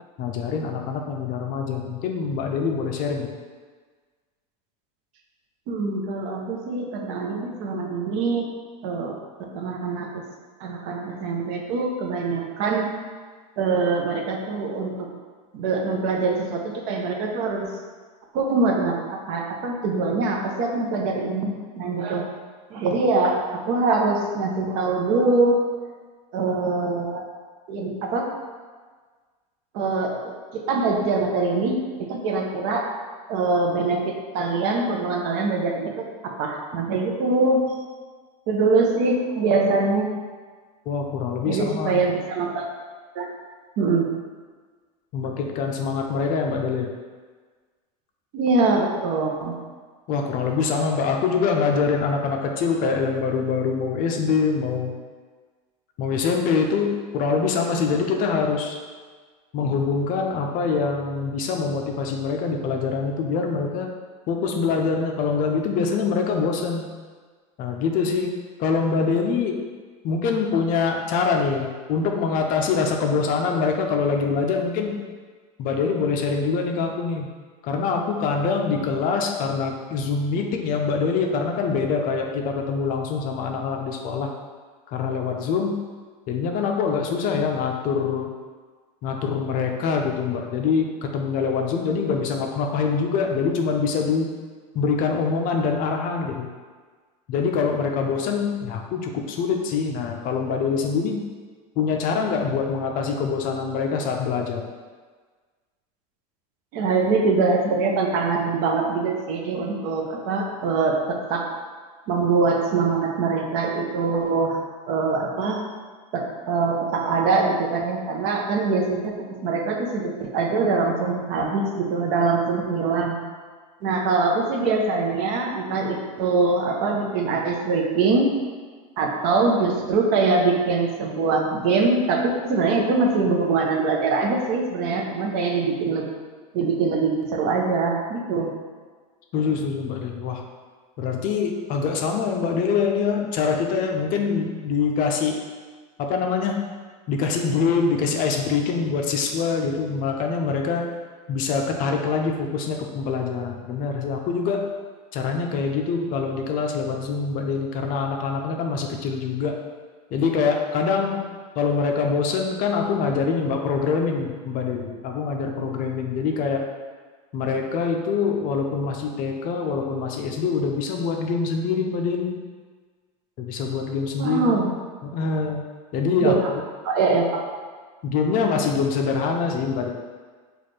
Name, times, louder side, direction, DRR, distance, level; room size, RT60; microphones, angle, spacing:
voice 1, 0.2-3.3 40.9-42.1 45.1-46.9 50.1-54.9 56.0-58.8 59.5-63.9 64.3-66.9 67.6-68.3 68.6-69.6 70.0-75.0 75.6-77.3 77.6-84.3 84.9-85.8 86.3-88.3 89.0-94.3 94.7-96.5 97.3-101.2 101.8-104.6 139.3-140.4 141.0-145.4 146.0-146.6 147.1-150.8 151.3-154.6 155.1-159.5 160.1-161.2 161.6-166.6 167.3-172.4 173.4-174.6 175.0-175.6 175.9-176.3 178.0-179.9, left 5 dB, 45° left, 2 dB, 0.4 m, -24 dB
voice 2, 5.7-8.5 8.8-9.2 9.5-10.2 10.6-12.9 13.6-15.1 15.5-17.7 18.3-22.3 22.7-25.6 26.3-27.2 27.7-28.3 29.7-32.9 33.3-37.8 38.5-40.1 41.4-42.7 43.1-43.3 43.8-44.1 48.3-49.6 106.7-111.5 112.1-114.6 114.9-115.6 116.1-119.2 119.4-123.2 123.8-128.3 129.0-136.1 136.5-138.5 174.2-174.7 176.2-176.5 176.8-177.4, right 3 dB, 60° right, 1 dB, 0.7 m, -23 dB
4.1 x 2.4 x 3.2 m, 1.5 s
supercardioid pair, 120°, 21 cm